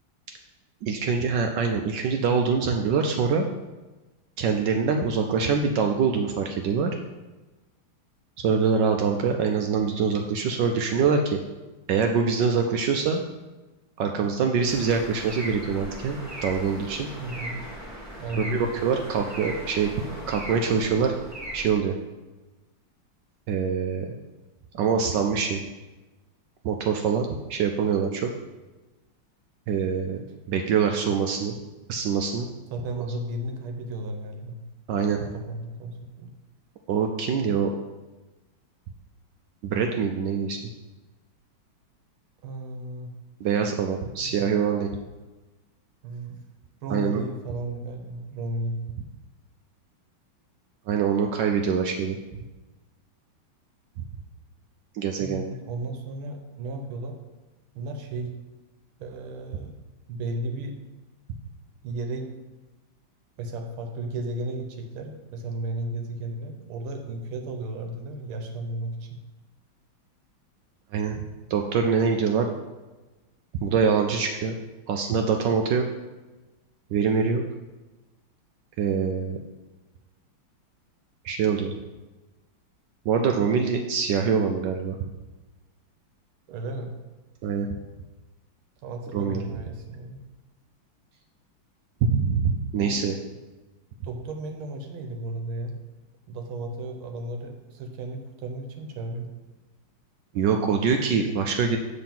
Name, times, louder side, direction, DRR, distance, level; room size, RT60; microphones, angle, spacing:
voice 1, 0.8-3.5 4.4-6.9 8.4-11.4 11.9-13.2 14.0-17.1 18.3-19.9 20.3-21.2 21.5-21.9 23.5-24.1 24.7-25.6 26.6-28.3 29.7-31.5 31.9-32.5 34.9-35.2 36.9-37.7 39.6-40.6 43.4-44.9 46.9-47.2 50.9-52.2 54.9-55.5 70.9-71.2 71.5-72.5 73.6-74.6 74.9-75.9 76.9-77.4 78.8-79.4 81.2-81.7 83.1-85.0 87.4-87.7 89.1-89.4 92.0-93.2 100.3-101.8, right 6 dB, 75° right, 4 dB, 1.1 m, -24 dB
sound 1, 14.6-21.8, equal, 10° right, 1.0 m, -38 dB
voice 2, 17.2-17.6 18.1-18.6 32.7-34.6 35.3-36.3 42.4-43.1 44.2-44.5 46.0-46.4 46.8-48.8 55.2-57.1 57.7-58.3 59.0-59.7 60.1-60.8 61.8-62.3 63.4-69.2 86.5-86.9 88.8-90.2 92.8-93.0 94.0-95.8 96.3-99.3, right 1 dB, 90° right, 4 dB, 1.7 m, -34 dB
7.1 x 3.7 x 5.8 m, 1.1 s
omnidirectional pair, 2.3 m